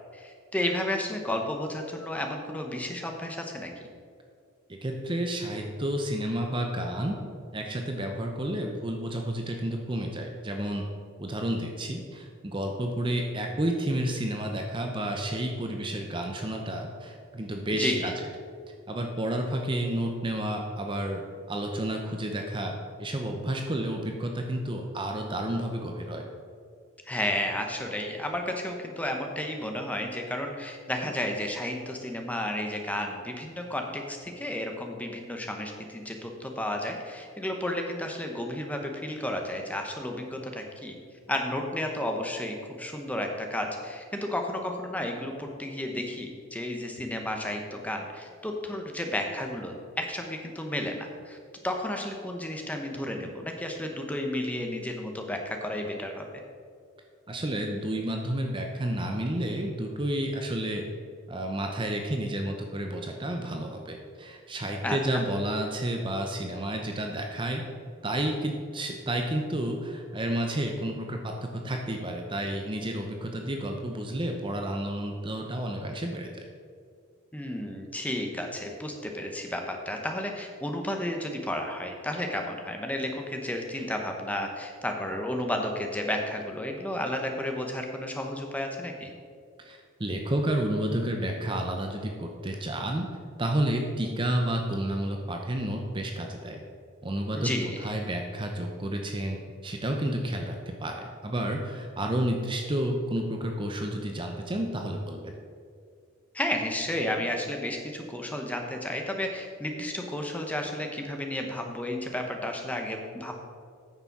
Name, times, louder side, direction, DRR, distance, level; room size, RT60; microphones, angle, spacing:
voice 1, 0.1-3.7 17.7-18.1 27.1-40.9 41.3-51.4 51.6-56.2 64.8-65.2 77.3-89.1 97.4-97.9 106.3-113.3, left 1 dB, 5° left, 2 dB, 0.9 m, -32 dB
voice 2, 4.7-7.2 7.5-10.8 11.2-18.1 18.9-21.2 21.5-22.7 23.0-26.2 57.3-60.8 61.3-67.6 68.0-76.3 89.6-93.1 93.4-96.6 97.0-97.5 97.8-105.3, right 1 dB, 20° right, 2 dB, 0.7 m, -31 dB
9.3 x 6.7 x 6.0 m, 2.2 s
head